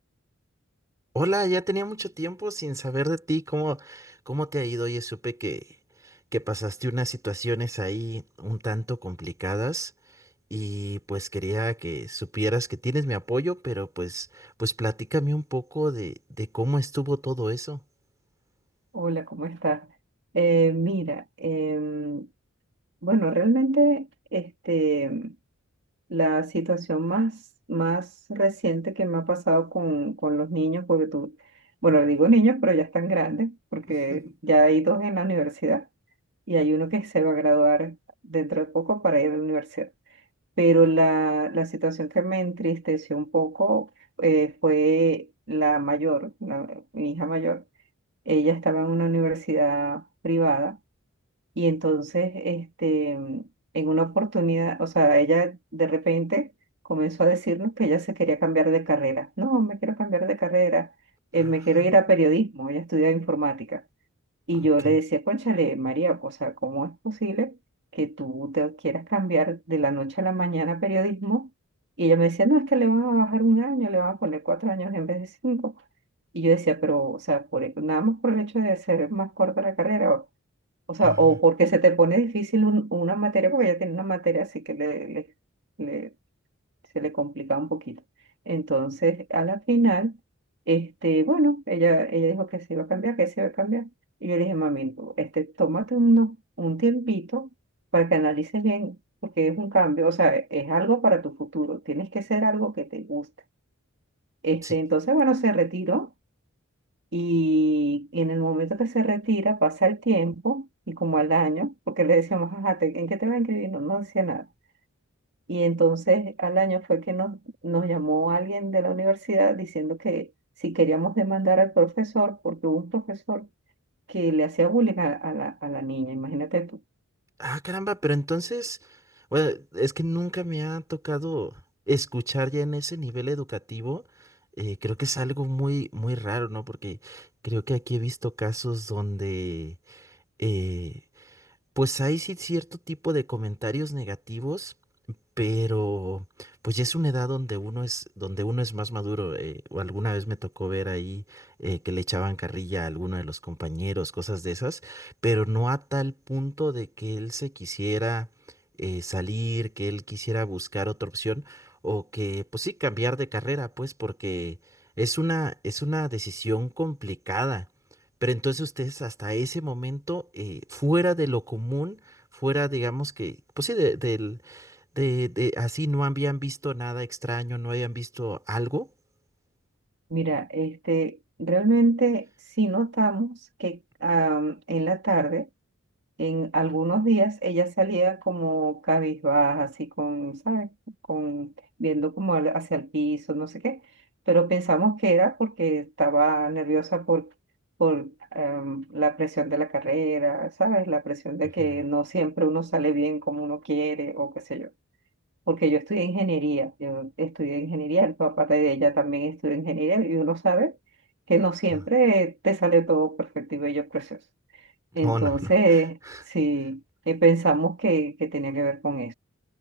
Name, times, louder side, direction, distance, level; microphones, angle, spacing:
voice 1, 1.1-5.7 6.3-9.9 10.5-17.8 33.9-34.2 61.8-61.9 81.3-81.4 104.6-104.8 127.4-128.8 129.3-131.5 131.9-134.0 134.6-140.1 140.4-141.0 141.8-144.7 145.1-158.3 158.8-164.6 165.0-167.7 168.2-178.9 201.6-201.8 207.8-207.9 215.0-215.8 216.1-216.2, right 1 dB, 15° right, 3.8 m, -29 dB
voice 2, 18.9-19.9 20.3-22.3 23.0-24.1 24.3-25.3 26.1-27.4 27.7-31.3 31.8-35.8 36.5-38.0 38.3-39.9 40.6-43.9 44.2-47.6 48.3-50.8 51.6-53.4 53.7-56.5 56.9-60.9 61.3-63.8 64.5-67.5 67.9-71.5 72.0-75.7 76.3-80.2 80.9-85.3 85.8-86.1 86.9-88.0 88.5-90.1 90.7-93.9 94.2-97.5 97.9-99.0 99.2-103.3 104.4-106.1 107.1-114.5 115.5-120.3 120.6-123.5 124.1-126.8 180.1-182.3 182.6-185.5 186.2-190.7 191.1-191.5 191.8-193.8 194.3-197.3 197.8-204.7 205.5-210.7 211.3-214.2 215.0-216.0 216.3-216.8 217.1-219.1, right 3 dB, 55° right, 2.0 m, -23 dB
head